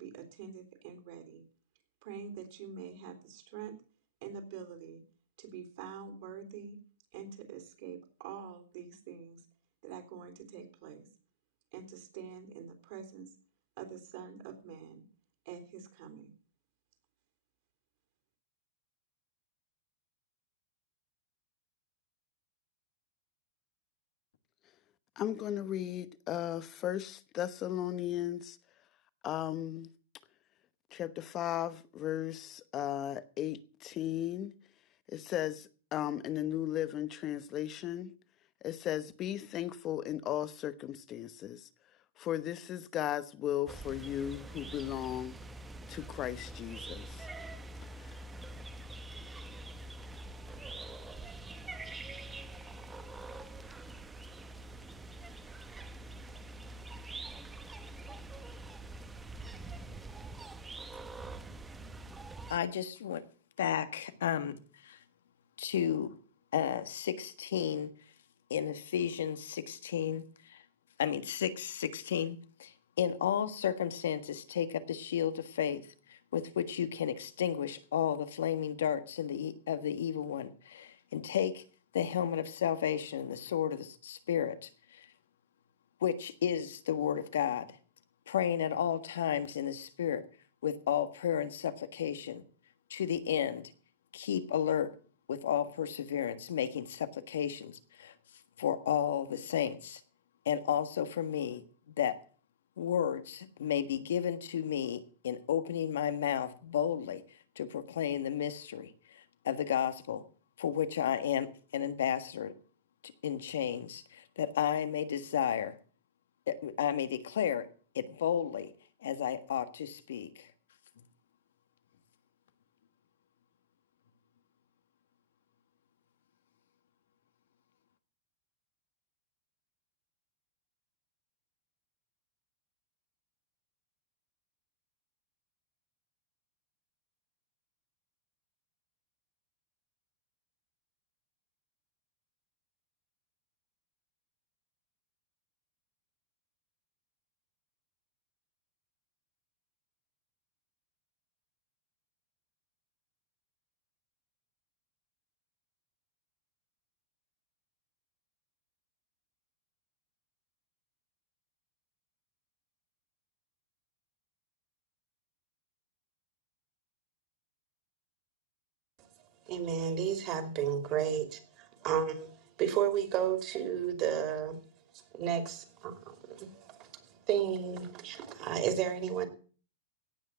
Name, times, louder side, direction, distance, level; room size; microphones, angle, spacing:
voice 1, 0.0-1.5 2.0-3.8 4.2-5.0 5.4-6.8 7.1-9.4 9.8-11.1 11.7-13.3 13.8-15.1 15.5-16.3, right 7 dB, 55° right, 3.7 m, -46 dB
voice 2, 25.2-28.6 29.2-29.9 30.9-34.5 35.1-38.1 38.6-41.7 42.2-45.4 45.9-47.3 48.0-48.2, left 12 dB, 25° left, 0.9 m, -36 dB
sound 1, 43.7-62.6, right 2 dB, 10° right, 0.9 m, -45 dB
voice 3, 62.5-63.2 63.6-64.6 64.8-65.0 65.6-66.1 66.5-67.9 68.5-70.2 70.5-70.6 71.0-81.6 81.9-85.0 86.0-87.7 88.3-90.3 90.6-92.4 92.9-93.7 94.1-94.9 95.3-98.1 98.6-100.0 100.4-101.6 102.0-102.2 102.8-107.2 107.6-110.2 110.6-112.5 113.0-115.7 116.5-117.7 117.9-118.7 119.0-120.5, left 9 dB, 85° left, 1.6 m, -33 dB
voice 4, 169.0-174.6 174.9-179.3, right 9 dB, 35° right, 2.8 m, -33 dB
17.5 x 6.2 x 7.8 m
supercardioid pair, 155°, 0 cm